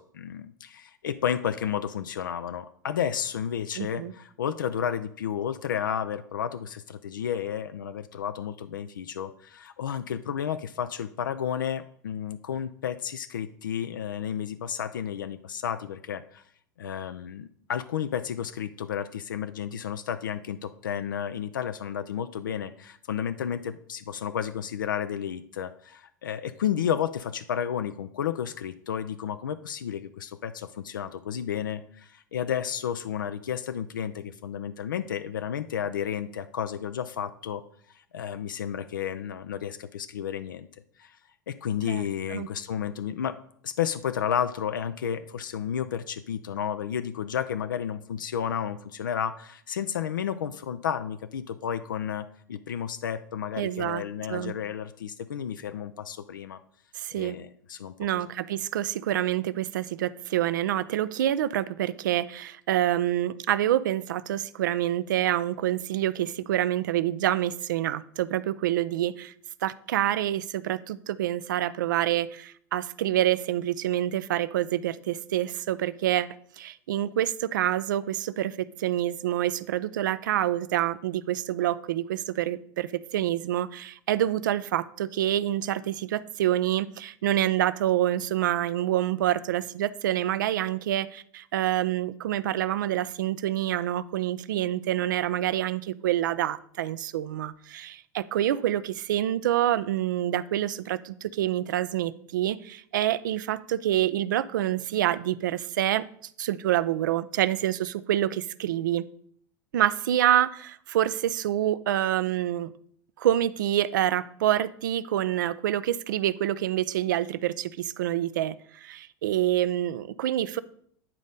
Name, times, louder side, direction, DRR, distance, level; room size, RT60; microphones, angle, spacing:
voice 1, 0.0-16.4 16.8-37.6 37.9-40.7 41.0-41.2 41.5-43.4 43.6-56.6 57.1-58.2, left 9 dB, 80° left, 10 dB, 0.4 m, -32 dB
voice 2, 3.8-4.1 41.9-42.0 42.3-42.5 53.6-54.0 54.3-54.5 57.0-57.4 58.0-69.3 69.6-76.3 76.6-106.0 106.4-109.0 109.7-112.7 113.2-120.6, right 12 dB, 70° right, 16 dB, 0.4 m, -27 dB
9.7 x 4.1 x 5.2 m, 0.64 s
hypercardioid pair, 85°, 11 cm